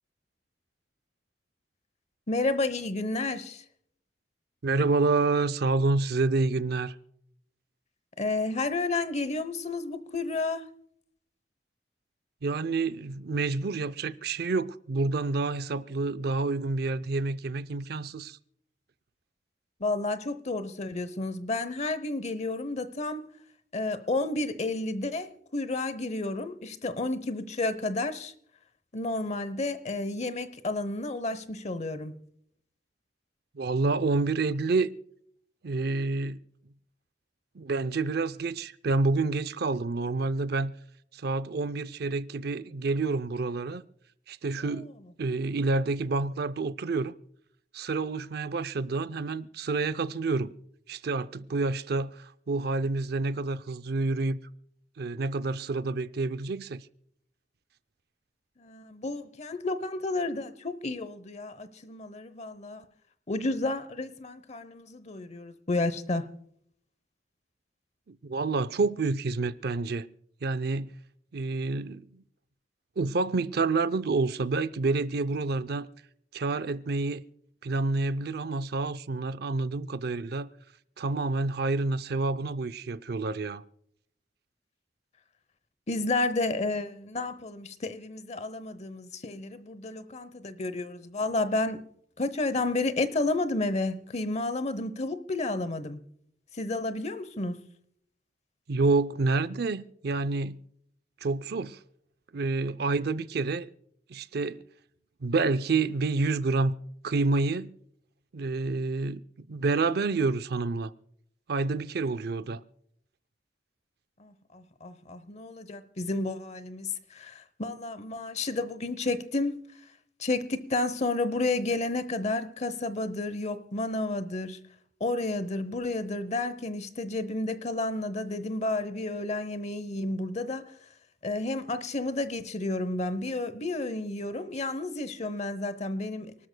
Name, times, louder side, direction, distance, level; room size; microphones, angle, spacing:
voice 1, 2.3-3.6 8.2-10.7 19.8-23.3 23.7-28.3 28.9-32.2 58.6-62.9 63.3-66.3 85.9-91.8 92.2-96.0 96.6-97.6 114.2-119.6 120.2-124.6 125.0-130.7 131.2-136.3, left 2 dB, 40° left, 0.8 m, -31 dB
voice 2, 4.6-6.9 12.4-18.4 33.5-34.9 35.6-36.4 37.6-40.7 41.1-43.8 44.3-44.9 45.2-47.1 47.7-50.5 50.9-54.4 55.0-56.8 68.1-70.1 70.4-70.9 71.3-72.2 73.0-75.9 76.3-77.2 77.6-80.5 81.0-83.6 98.7-100.6 101.2-101.8 102.3-103.7 104.1-104.6 105.2-106.7 107.0-107.7 108.3-110.9 111.5-112.6, right 3 dB, 60° right, 0.5 m, -28 dB
29.0 x 13.0 x 2.2 m
head